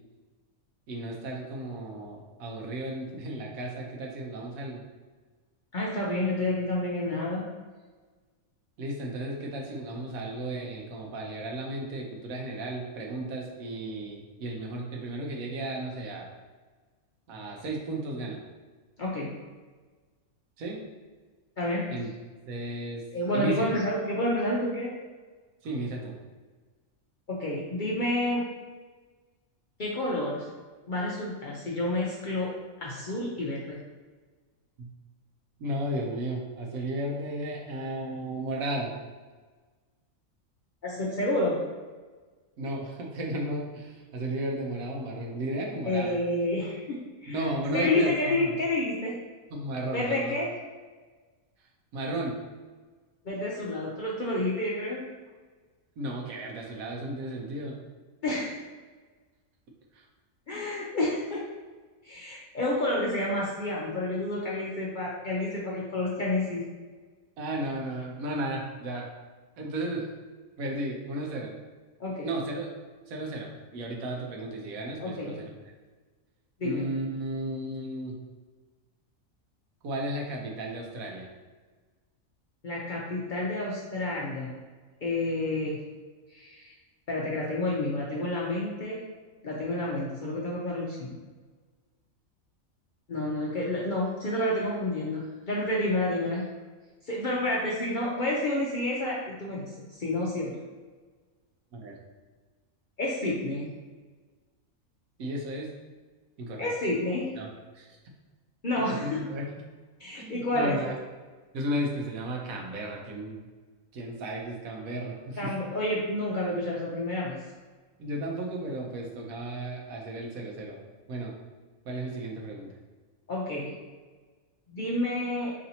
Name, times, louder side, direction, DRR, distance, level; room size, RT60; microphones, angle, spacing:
voice 1, 0.9-4.8 8.8-16.3 17.3-18.4 20.6-20.8 21.9-22.1 22.5-23.0 23.3-23.6 25.6-26.1 34.8-34.9 35.6-39.0 42.6-46.2 47.3-48.6 49.5-50.3 51.9-52.4 56.0-57.8 59.9-60.0 67.4-69.1 69.6-70.1 70.6-71.5 72.2-72.7 73.1-75.5 76.6-78.2 79.8-81.3 101.7-101.9 105.2-105.7 106.4-106.7 107.4-107.5 107.7-108.0 108.8-109.4 110.1-111.0 111.5-113.4 113.9-115.5 118.0-120.8 121.1-121.3 121.8-122.7, right 1 dB, 80° right, 0 dB, 1.2 m, -34 dB
voice 2, 5.7-7.4 19.0-19.3 21.6-21.9 23.1-24.9 27.3-28.4 29.8-30.5 30.9-32.5 32.8-33.8 40.8-41.6 45.8-47.4 47.7-49.2 49.9-50.5 53.2-55.0 58.2-58.5 60.5-61.4 62.0-66.7 72.0-72.3 75.0-75.4 76.6-76.9 82.6-84.5 85.0-85.8 86.3-86.7 87.1-89.0 89.4-91.2 93.1-96.5 97.0-99.7 100.0-100.5 103.0-103.7 106.6-107.3 108.6-109.2 110.0-110.8 115.4-117.4 123.3-123.7 124.7-125.5, left 1 dB, 55° left, -5 dB, 0.6 m, -29 dB
3.2 x 2.8 x 3.9 m, 1.4 s
omnidirectional pair, 1.5 m